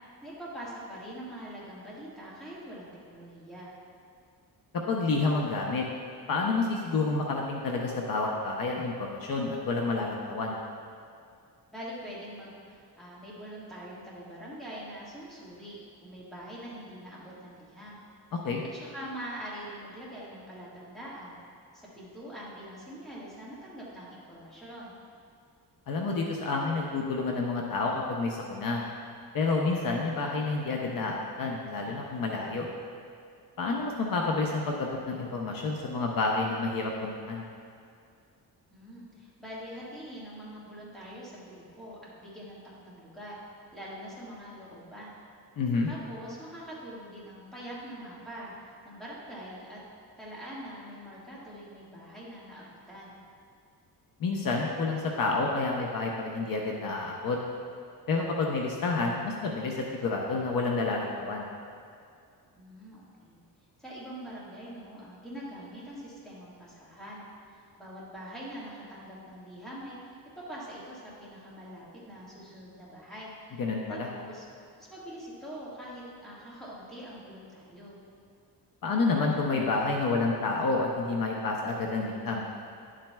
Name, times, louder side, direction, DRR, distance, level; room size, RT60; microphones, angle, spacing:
voice 1, 0.2-3.7 11.7-18.0 18.6-21.4 21.7-24.9 38.7-43.4 43.7-45.1 45.9-48.5 48.8-49.8 50.2-53.2 62.6-63.4 63.8-67.2 67.5-73.6 73.9-74.4 74.8-78.0, equal, ahead, -8 dB, 1.6 m, -44 dB
voice 2, 4.7-5.8 6.3-10.5 18.4-18.6 25.9-28.8 29.3-32.7 33.6-37.4 45.6-45.9 54.2-57.4 58.1-61.5 73.6-74.1 78.8-82.4, left 3 dB, 55° left, 0 dB, 0.7 m, -29 dB
10.5 x 7.4 x 2.3 m, 2.4 s
wide cardioid pair, 170°, 40 cm